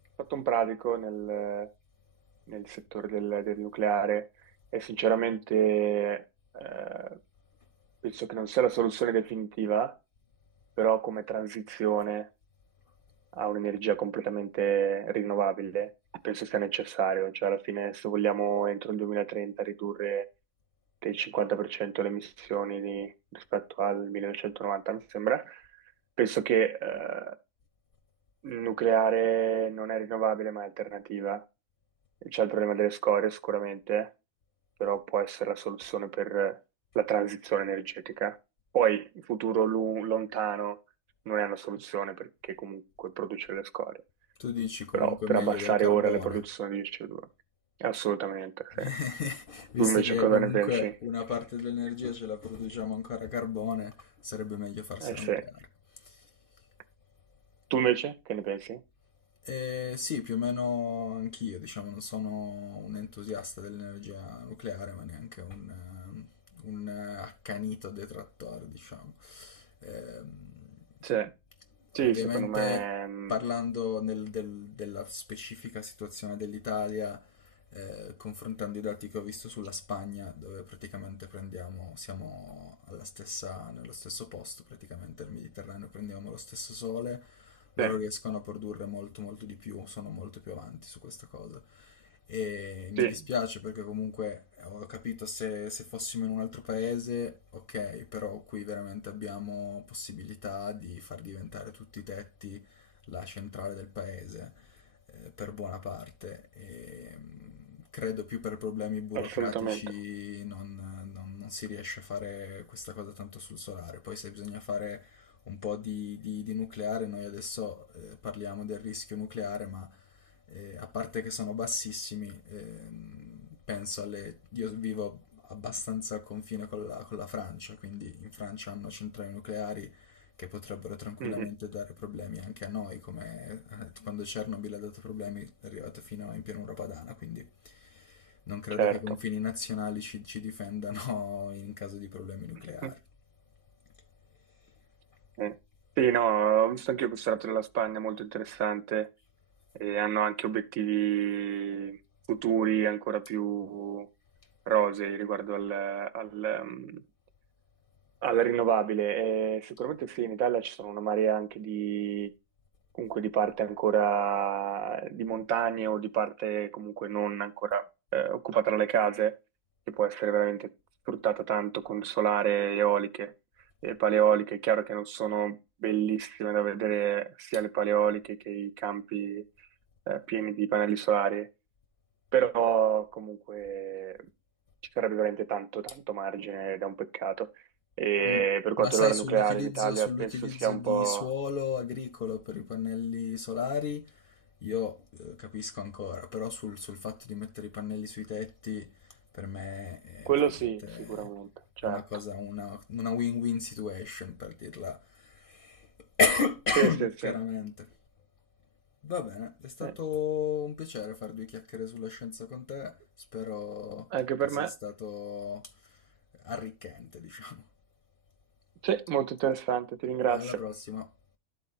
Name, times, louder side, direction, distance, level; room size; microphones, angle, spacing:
voice 1, 0.3-1.7 2.5-4.2 4.7-6.2 6.5-7.2 8.0-10.0 10.8-12.3 13.4-15.9 16.2-20.3 21.0-25.6 26.2-27.3 28.4-31.4 32.3-34.1 34.8-36.6 36.9-38.4 38.7-40.8 41.3-43.9 44.9-47.2 47.8-48.9 49.8-50.9 55.0-55.4 57.7-58.8 71.0-71.3 71.9-73.3 87.8-87.9 93.0-93.1 109.2-109.8 131.2-131.5 138.8-139.0 142.8-142.9 145.4-145.5 146.0-149.1 149.8-152.0 152.3-154.1 154.7-157.0 158.2-162.3 163.0-167.8 168.1-169.3 169.9-170.7 171.1-173.3 173.8-179.4 180.1-181.5 182.3-184.2 185.0-187.5 188.0-190.3 190.6-191.2 200.3-201.5 201.8-202.0 206.8-207.1 209.8-209.9 214.1-214.7 218.8-220.6, right 9 dB, 75° right, 1.0 m, -29 dB
voice 2, 44.4-46.4 48.7-55.5 55.9-56.7 59.4-70.9 71.9-72.8 73.3-143.0 185.9-186.0 188.2-188.4 188.8-200.5 200.8-201.3 201.8-205.9 206.2-207.9 209.0-214.1 214.5-217.7 220.3-221.1, left 7 dB, 55° left, 0.6 m, -36 dB
12.0 x 4.1 x 4.1 m
omnidirectional pair, 1.5 m